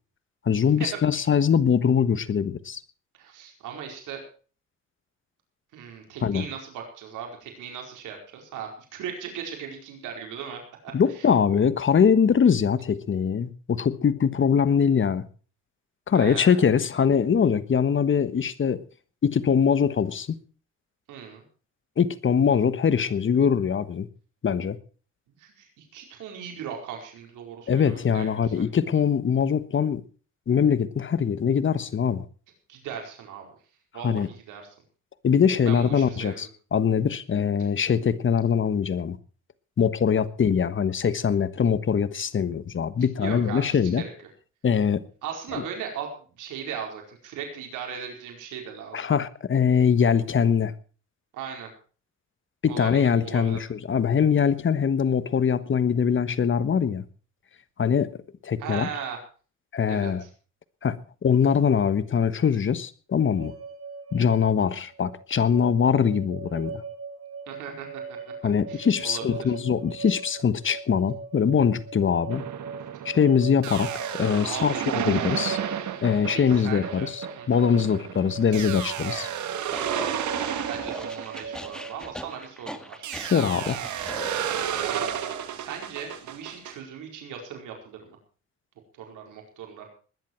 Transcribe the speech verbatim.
Hani zombi E tabii. istilası sayesinde Bodrum'a göç edebiliriz. Ama işte hmm, Hani tekniği nasıl bakacağız abi? Tekniği nasıl şey yapacağız? Ha, kürek çeke çeke Vikingler gibi değil mi? yok ya abi, karaya indiririz ya tekneyi. O çok büyük bir problem değil yani. Karaya Ee, çekeriz. Hani ne olacak? Yanına bir işte iki ton mazot alırsın. hmm. İki ton mazot her işimizi görür ya bizim. Bence. iki ton iyi bir rakam şimdi doğru Evet söylemek yani hani gerekirse. iki ton mazotla memleketin her yerine gidersin abi. Gidersin abi. Hani Vallahi gidersin. e bir de Ben bu şeylerden işi alacaksın. sevdim. Adı nedir? Ee, şey teknelerden almayacaksın ama. Motor yat değil yani. Hani seksen metre motor yat istemiyoruz abi. Bir tane Yok böyle abi hiç şeyle. gerek yok. Ee, Aslında böyle al, şeyi de alacaktım. Kürekle idare edebileceğim bir şey de lazım. ha e, yelkenli. Aynen. Bir tane Olabilir, yelken olabilir. düşün. Abi hem yelken hem de motor yatla gidebilen şeyler var ya. Hani tekneler. Ha, He. evet. Ha, onlardan abi bir tane çözeceğiz. Tamam mı? Canavar. Bak canavar gibi olur hem de. Hani hiçbir sıkıntımız Olabilir. yok. Hiçbir sıkıntı çıkmadan böyle boncuk gibi abi. Şeyimizi yaparak e, sağa sola da gideriz. E, Bir şeyimizi de saniye. yaparız. Balığımızı da tutarız. Denize de açlarız. Bence de on numara iş bu arada. Ama sana bir sorum var. Sor abi. Sence bu işin çözümü için yatırım yapılır mı? Doktorlar, moktorlar.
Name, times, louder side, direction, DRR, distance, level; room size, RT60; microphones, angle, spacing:
voice 1, 0.4-2.8 6.2-6.5 10.9-15.3 16.1-18.8 19.2-20.4 22.0-24.1 24.4-24.8 27.7-30.0 30.5-32.2 34.0-34.3 35.2-39.2 39.8-44.0 44.6-45.0 45.5-45.6 48.9-50.7 52.6-57.0 57.8-58.1 58.4-58.9 59.7-60.2 60.8-63.5 64.1-66.8 68.4-72.4 73.0-73.9 74.1-75.6 76.0-79.3 83.3-83.8, left 7 dB, 40° left, 14 dB, 1.4 m, -22 dB
voice 2, 3.2-4.2 5.7-11.3 16.1-16.6 21.1-21.4 25.4-28.3 32.7-33.4 33.9-34.6 35.6-36.5 43.2-44.1 45.2-46.1 46.4-49.1 51.3-51.7 52.7-53.6 58.6-59.2 59.9-60.3 67.5-67.9 68.7-69.5 74.4-74.9 76.3-77.5 80.7-83.1 84.4-88.2 89.0-89.8, right 7 dB, 90° right, 2 dB, 4.7 m, -38 dB
sound 1, 63.3-82.1, right 5 dB, 50° right, 5.2 m, -39 dB
sound 2, 72.3-82.4 83.0-86.7, right 10 dB, 70° right, 2.0 m, -32 dB
sound 3, 79.7-85.1, equal, 5° left, 2.0 m, -40 dB
20.0 x 10.5 x 4.6 m, 0.39 s
cardioid pair, 90°, 30 cm